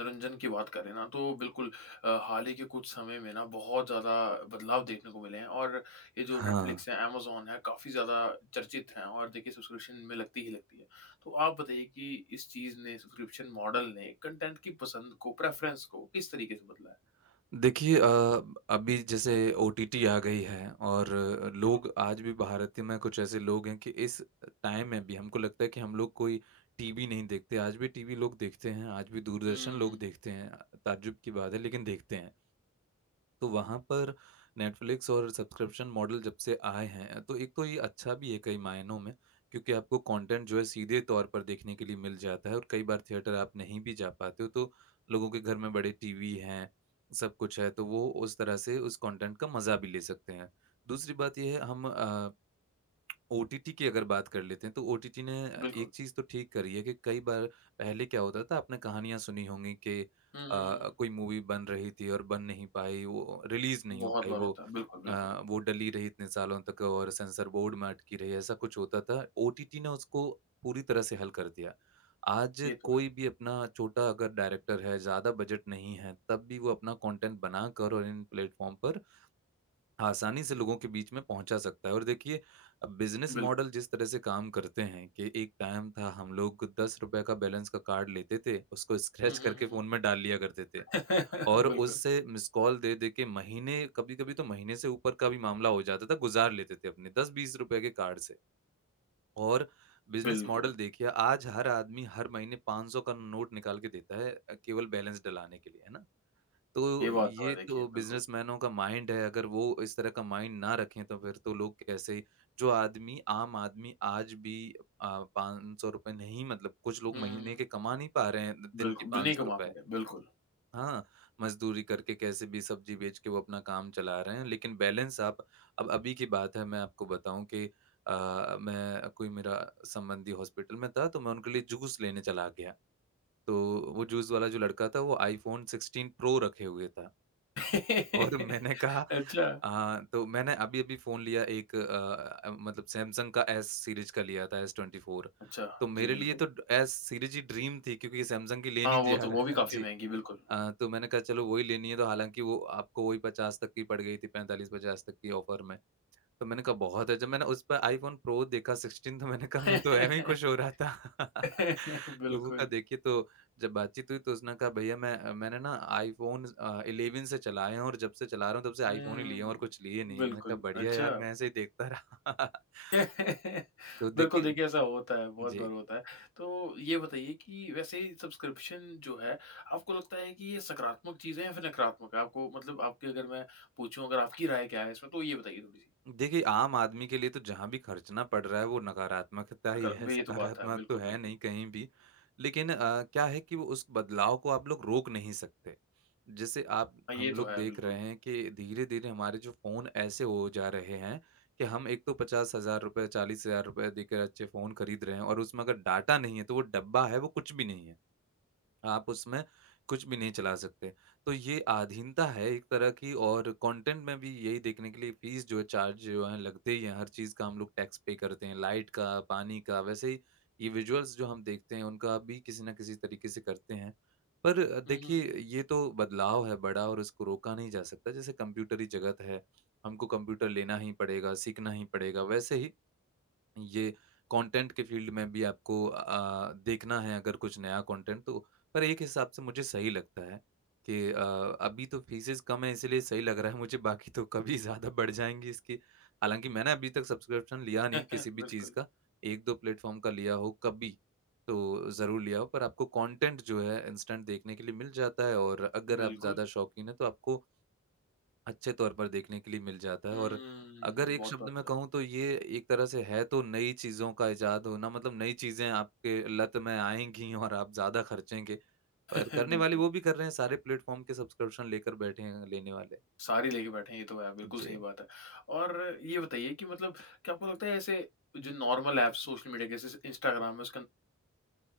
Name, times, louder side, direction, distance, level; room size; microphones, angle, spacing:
voice 1, 0.0-16.9 29.5-30.0 55.6-55.9 60.3-60.9 63.9-65.2 72.6-72.7 83.3-83.5 89.3-89.5 90.9-91.8 100.2-100.7 107.0-108.2 117.1-117.6 118.7-120.3 137.6-138.3 138.7-139.6 145.5-146.2 148.8-150.4 159.6-160.3 161.4-162.7 168.9-169.6 170.1-171.2 172.9-185.8 189.8-191.1 197.1-198.0 224.9-225.2 247.9-248.7 255.9-256.4 260.1-261.3 269.1-269.6 273.2-278.0 278.3-280.8, left 2 dB, 70° left, 0.9 m, -35 dB
voice 2, 6.3-6.8 17.5-24.2 24.6-26.4 26.8-30.6 30.9-32.3 33.4-34.1 34.6-39.1 39.5-44.7 45.1-46.7 47.1-50.5 50.9-52.3 53.3-57.5 57.8-60.0 60.5-64.5 65.1-70.3 70.6-71.7 72.2-79.0 80.0-90.8 91.5-98.2 99.4-99.7 100.1-106.0 106.7-112.2 112.6-114.7 115.0-119.3 119.6-119.7 120.7-121.0 121.4-125.3 125.8-127.7 128.1-132.7 133.5-137.1 138.1-139.1 139.6-145.2 145.8-149.8 150.5-155.8 156.4-161.4 161.8-163.2 163.6-172.5 172.7-172.9 174.0-174.5 175.5-175.7 186.1-191.9 192.4-195.7 196.3-201.2 201.6-207.9 208.8-209.4 209.9-210.9 211.3-220.2 220.6-223.9 224.4-229.4 229.8-232.7 233.6-233.9 234.3-238.4 238.7-240.4 240.9-245.8 246.2-248.9 249.2-251.0 251.5-257.4 258.6-260.4 260.8-268.6 269.1-272.9 274.4-274.8, right 7 dB, 70° right, 0.3 m, -34 dB
2.3 x 2.1 x 2.6 m
head